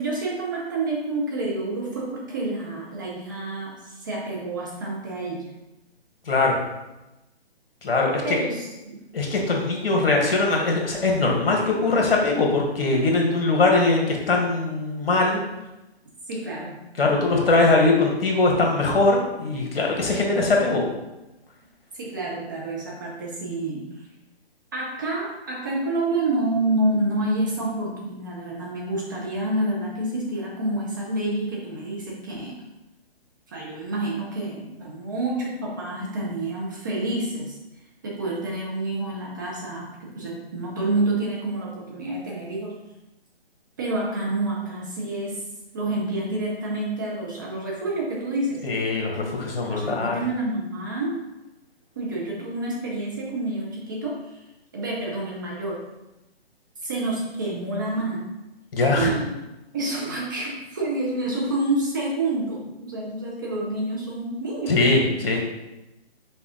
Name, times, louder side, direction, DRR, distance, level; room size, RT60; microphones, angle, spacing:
voice 1, 0.0-5.4 8.2-9.0 16.3-16.8 17.0-17.5 20.1-20.5 21.9-23.9 24.7-32.5 33.5-37.6 38.0-39.9 40.1-42.8 43.8-45.4 45.7-48.7 49.7-51.2 52.0-54.4 54.7-55.8 56.8-58.3 58.9-59.3 59.7-64.8, right 2 dB, 20° right, -4 dB, 0.5 m, -28 dB
voice 2, 6.3-6.6 7.8-8.4 9.1-15.4 17.0-20.8 48.6-50.2 58.7-59.1 64.7-65.4, left 3 dB, 60° left, 0 dB, 1.3 m, -21 dB
5.6 x 2.4 x 3.7 m, 0.99 s
figure-of-eight pair, 140°, 32 cm